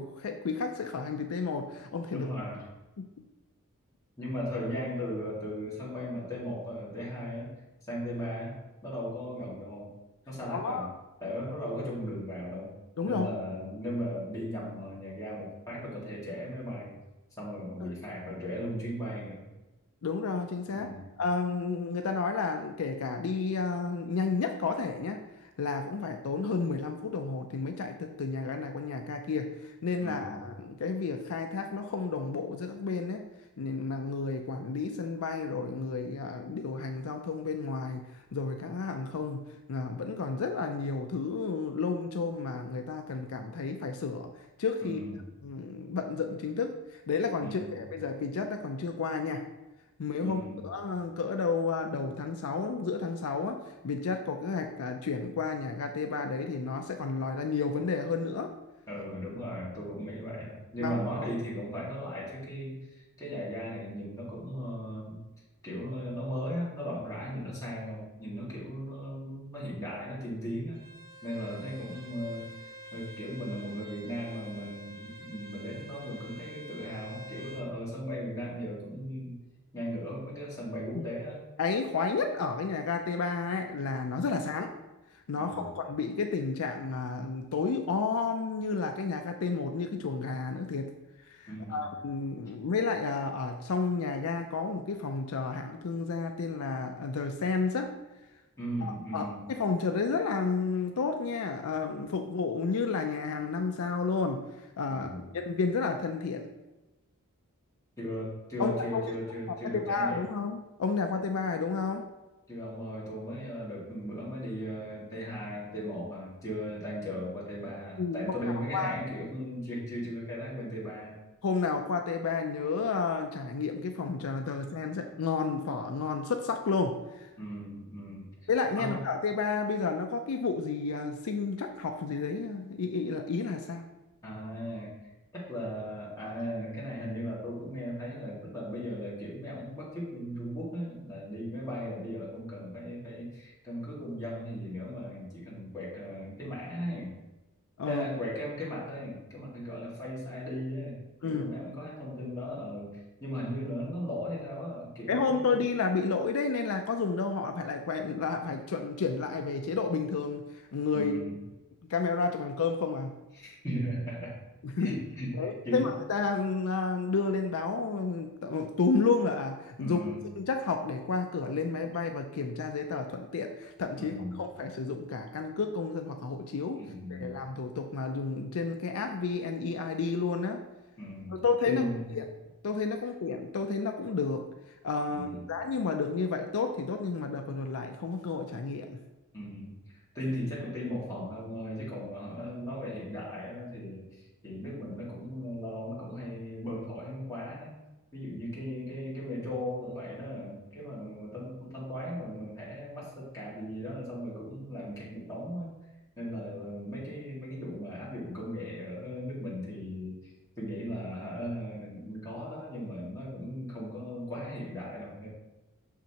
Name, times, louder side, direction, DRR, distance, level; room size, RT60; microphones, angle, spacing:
voice 1, 0.0-2.3 3.0-3.1 10.5-10.9 13.0-13.3 17.8-17.9 20.0-20.9 21.2-33.2 33.6-38.0 38.3-39.4 39.7-44.3 44.6-45.0 45.4-49.4 50.0-53.6 53.8-58.5 60.8-61.3 80.9-81.1 81.6-84.7 85.3-90.9 91.3-97.9 98.8-106.5 108.6-109.1 109.6-112.0 118.0-118.9 121.4-127.3 128.5-133.8 147.8-148.1 151.2-151.5 155.1-161.3 161.9-163.1 164.6-165.0 165.4-170.0 170.4-176.8 177.1-180.6 181.3-181.8 182.1-182.2 182.6-184.4 184.8-188.9, left 4 dB, 70° left, 5 dB, 0.4 m, -31 dB
voice 2, 2.1-2.7 4.2-7.5 7.9-9.9 10.3-10.9 11.2-12.7 13.0-17.0 17.3-19.4 20.7-21.1 30.0-30.4 44.8-45.3 47.4-47.8 50.2-50.7 58.9-62.9 63.2-65.2 65.6-70.8 71.2-72.5 72.9-79.4 79.7-81.4 85.4-85.7 91.5-91.9 98.6-99.4 104.9-105.3 108.0-110.2 112.5-121.2 127.4-128.3 128.8-129.1 134.2-134.9 135.3-147.1 147.9-155.5 160.9-161.4 163.4-164.3 164.8-165.9 169.8-170.2 174.0-174.4 176.8-177.4 181.0-182.2 185.1-185.5 189.3-189.8 190.1-194.1 194.4-197.8 198.1-205.8 206.2-210.2 210.6-215.3, equal, 15° left, -7 dB, 2.0 m, -37 dB
Bowed string instrument, 70.7-77.7, equal, 45° right, 0.9 m, -47 dB
6.2 x 5.9 x 2.9 m, 1.0 s
head